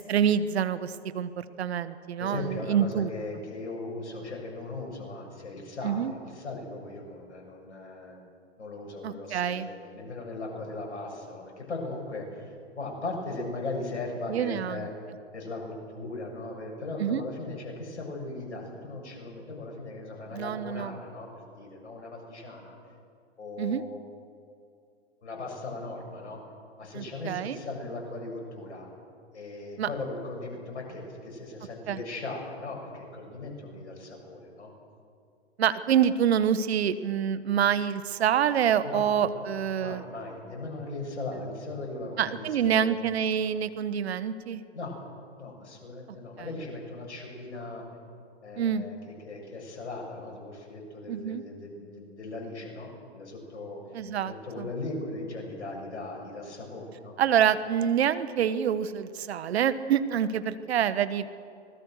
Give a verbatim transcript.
estremizzano questi comportamenti, Per no, esempio, la in cosa che tutto. che io uso ceh che non uso anzi, è il sale. Mh-mh. Il sale proprio io non non non lo uso proprio Okay. assolutamente, nemmeno nell'acqua della pasta, no, perché poi comunque boh, a parte se magari serva Io per neanche. per la cottura, no, per però dopo alla Mh-mh. fine ceh che sapore gli dà se tu non ce lo me dopo alla fine che ne so, fai una No, no, no. carbonara, no, per dire, no, un'amatriciana Mh-mh. o una pasta alla norma, no, ma se ci metti il Okay. sale nell'acqua di cottura e poi Ma dopo il condimento ma che che se se senti che Okay. sciacqua, no, perché il condimento gli dà il sapore, no? Ma quindi tu non usi, mhmm, mai il sale No, o, no, mai, uhm mai, nemmeno nell'insalata. L'insalata io la Ma compro quindi neanche sempre nei nei condimenti? No, no, assolutamente no. Magari Okay. ci metto un'acciolina, Mh. ehm, che che che è salata, no, tipo il filetto del Mh-mh. del del de dell'anice, no, quella sotto sotto quella Esatto. lì, quella lì già gli dà gli dà gli dà sapore, no? Allora, mhmm, neanche io uso il sale, anche perché vedi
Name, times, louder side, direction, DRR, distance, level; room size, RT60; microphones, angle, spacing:
voice 1, 0.0-3.1 5.8-6.1 9.0-9.7 14.3-14.9 17.0-17.2 20.3-21.0 23.6-23.8 26.9-27.6 29.8-29.9 31.9-32.0 35.6-40.0 42.2-44.6 46.4-46.5 48.6-48.8 51.1-51.4 53.9-54.7 57.2-61.3, right 9 dB, 65° right, 14 dB, 1.4 m, -26 dB
voice 2, 2.2-8.2 8.6-12.5 12.8-14.9 15.3-22.7 23.4-24.0 25.2-26.4 26.8-28.9 29.3-34.7 38.8-39.0 39.3-39.5 39.8-42.9 44.7-44.9 45.4-47.8 48.4-49.0 49.3-53.8 54.2-57.1, left 2 dB, 75° left, 0 dB, 7.5 m, -38 dB
25.5 x 21.0 x 6.6 m, 2.4 s
figure-of-eight pair, 105°, 34 cm